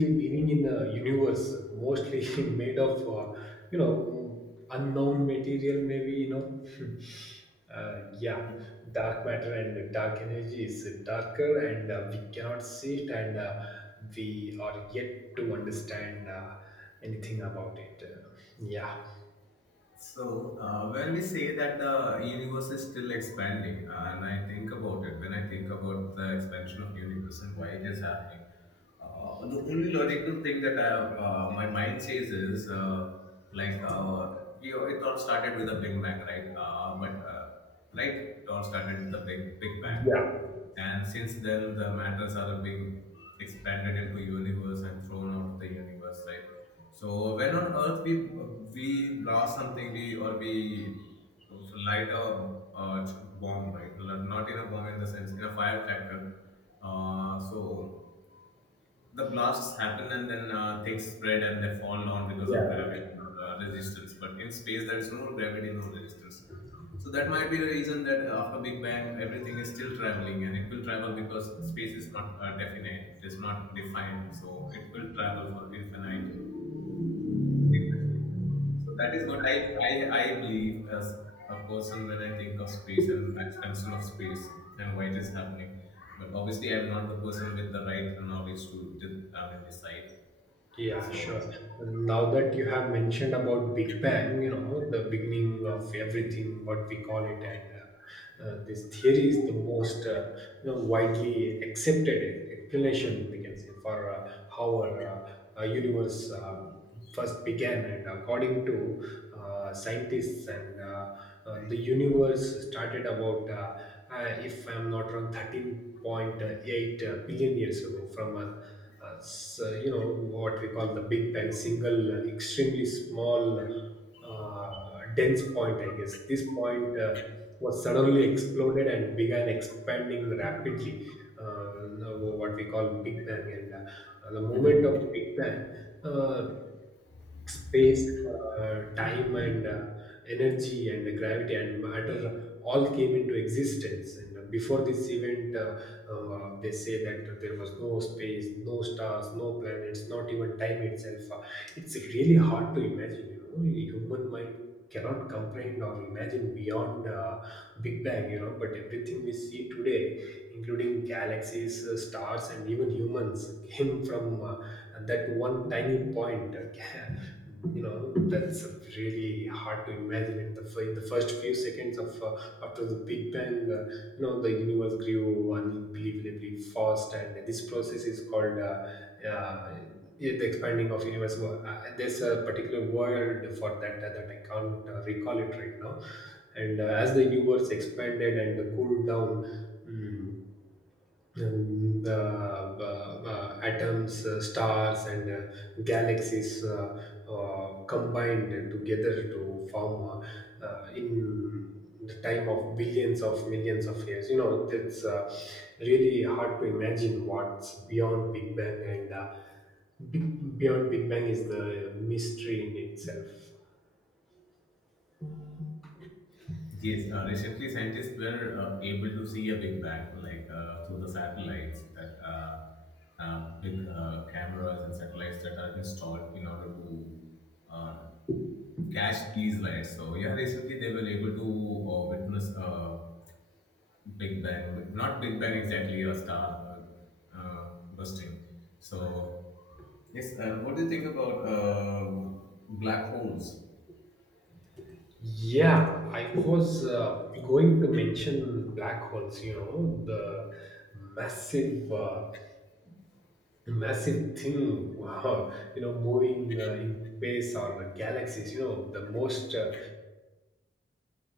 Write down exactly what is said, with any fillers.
being in a universe mostly made of uh, you know unknown material, maybe, you know. Uh, yeah, dark matter and dark energy is darker, and uh, we cannot see it, and uh, we are yet to understand uh, anything about it. Uh, yeah. So, uh, when we say that the universe is still expanding, uh, and I think about it, when I think about the expansion of universe and why it is happening, uh, the only logical thing that I have, uh, my mind says is uh, like uh, you know, it all started with a Big Bang, right? Uh, but uh, right, it all started with the Big Big Bang, Yeah. and since then the matters are being expanded into universe and thrown out of the universe, right? So when on earth we we blast something, we or we light a, a bomb, right? Not in a bomb in the sense in a firecracker. Uh, so the blasts happen, and then uh, things spread and they fall down because of Yeah. gravity or uh, resistance. But in space there is no gravity, no resistance. So that might be the reason that after Big Bang, everything is still traveling, and it will travel because space is not uh, definite, it is not defined, so it will travel for infinite. So that is what I I, I believe as a person when I think of space and expansion of space and why it is happening. But obviously, I'm not the person with the right knowledge to de- I mean, decide. Yeah, sure. So Now that you have mentioned about Big Bang, you know, the beginning of everything, what we call it, and uh, uh, this theory is the most, uh, you know, widely accepted explanation, we can say, for uh, how our uh, uh, universe uh, first began. And according to uh, scientists, and uh, uh, the universe started about, uh, uh, if I'm not wrong, thirteen point eight uh, billion years ago from a uh, s- uh, you know, what we call the Big Bang, single, uh, extremely small, uh, dense point. I guess this point uh, was suddenly exploded and began expanding rapidly. Uh, now what we call Big Bang, and uh, the moment of Big Bang, uh, space, uh, time, and uh, energy, and gravity and matter all came into existence. And uh, before this event, uh, uh, they say that there was no space, no stars, no planets, not even time itself. Uh, it's really hard to imagine. You know, human mind cannot comprehend or imagine beyond uh, Big Bang. You know, but everything we see today, including galaxies, uh, stars, and even humans, came from uh, that one tiny point. You know, that's really hard to imagine. In the, f- in the first few seconds of uh, after the Big Bang, uh, you know, the universe grew unbelievably fast, and this process is called uh, uh, the expanding of universe. Well, uh, there's a particular word for that uh, that I can't uh, recall it right now. And uh, as the universe expanded and cooled down, mm, and the uh, uh, atoms, uh, stars, and uh, galaxies uh, uh, combined together to form uh, uh, in the time of billions of millions of years. You know, it's uh, really hard to imagine what's beyond Big Bang, and uh, big, beyond Big Bang is the mystery in itself. yes, uh, recently scientists were uh, able to see a Big Bang, like uh, through the satellites that uh, uh, big uh, cameras and satellites that are installed in order to uh, catch these lights. So yeah, recently they were able to uh, witness uh, Big Bang, not Big Bang exactly, a star uh, uh, bursting. So yes, uh, what do you think about uh, black holes? Yeah, I was uh, going to mention black holes, you know, the massive uh, massive thing, wow, you know, moving uh, in space or galaxies. You know, the most uh,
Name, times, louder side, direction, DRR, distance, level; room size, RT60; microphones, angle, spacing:
voice 1, 0.0-4.4 4.7-7.4 7.7-19.0 39.8-40.6 62.5-62.9 66.5-67.0 71.6-72.1 74.3-74.9 75.2-75.3 75.9-79.3 83.0-83.1 90.8-103.6 103.8-115.8 116.0-118.7 119.0-123.8 124.2-127.2 127.6-136.5 137.5-154.6 154.9-179.9 180.2-190.3 191.3-201.7 202.0-209.3 210.0-213.2 215.2-215.7 216.0-216.1 216.4-216.6 228.3-228.4 228.8-228.9 240.1-240.2 243.9-244.0 244.8-244.9 245.2-252.3 253.7-259.9, equal, ahead, 0 dB, 0.5 m, -31 dB
voice 2, 20.0-28.4 29.0-33.1 33.5-37.5 37.9-38.2 38.5-40.0 40.8-51.0 51.5-56.3 56.8-58.5 59.1-71.5 71.8-76.3 78.9-90.1 90.7-91.3 91.9-92.0 95.7-95.8 97.4-97.6 98.4-98.5 103.0-103.2 111.6-111.7 124.1-124.6 127.1-127.2 134.1-134.7 137.3-137.7 139.3-139.4 216.7-222.6 223.2-227.1 227.7-228.0 228.9-233.0 234.1-236.9 237.3-238.3 238.8-239.3 239.7-239.8 240.1-242.4 242.6-243.6 256.6-256.7, left 3 dB, 65° left, 5 dB, 0.5 m, -34 dB
5.0 x 2.7 x 2.8 m, 1.1 s
head